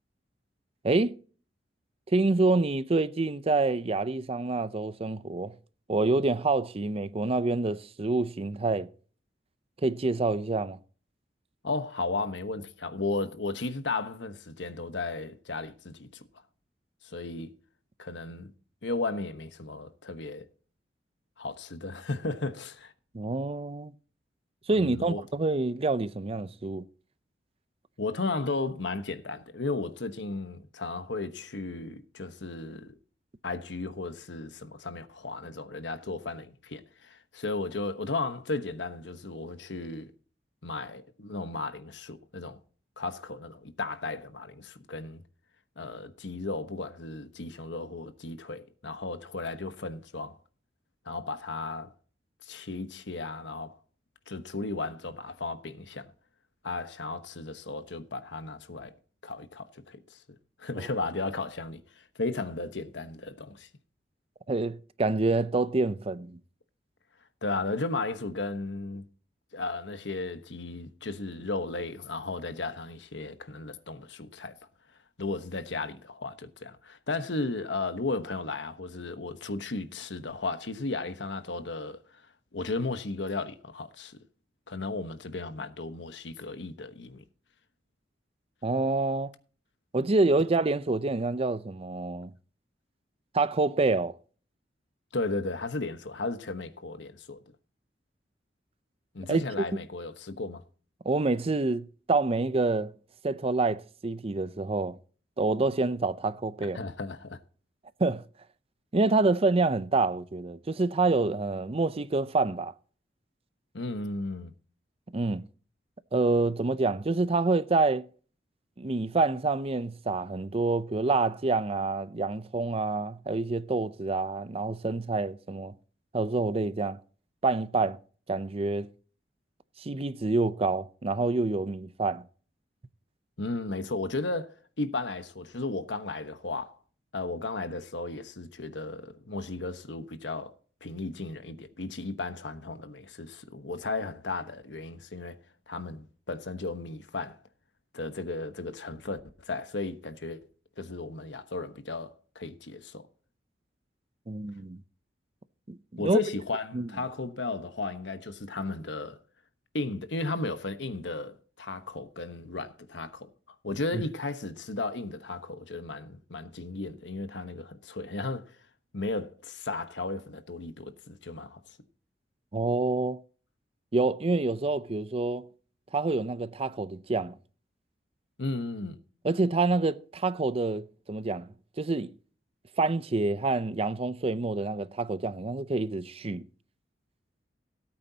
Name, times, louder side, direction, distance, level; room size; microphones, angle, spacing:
voice 1, 2.1-5.5 5.9-8.9 9.8-10.8 23.1-23.9 24.7-26.9 60.8-60.9 64.5-66.4 88.6-89.3 89.9-92.3 93.3-94.1 99.3-99.6 101.0-102.9 103.2-105.0 105.4-106.8 108.0-108.2 108.9-112.7 115.1-115.4 116.1-118.0 118.8-125.7 126.1-127.0 127.4-128.0 128.3-128.9 129.8-132.2 154.3-154.8 155.7-156.2 156.7-156.9 163.9-164.0 172.5-173.2 173.9-175.5 175.9-177.4 179.2-182.1 182.8-186.4, right 3 dB, 35° right, 0.6 m, -27 dB
voice 2, 11.6-16.2 17.0-17.6 18.0-18.5 18.8-20.5 21.4-22.9 24.8-25.2 28.0-32.9 33.4-40.1 40.6-42.6 43.0-45.2 45.8-50.4 51.0-51.9 52.4-53.8 54.3-56.1 56.6-58.9 59.2-63.7 67.4-69.0 69.5-74.6 75.2-82.3 82.5-84.2 84.7-87.2 95.1-97.4 99.1-100.6 106.6-107.4 113.7-114.5 133.4-136.8 137.1-140.5 140.8-145.4 145.7-147.4 147.9-150.4 150.8-153.1 156.0-159.2 159.7-163.3 163.6-168.6 168.9-171.6 178.4-179.0, left 3 dB, 85° left, 1.1 m, -35 dB
17.5 x 8.6 x 2.8 m
head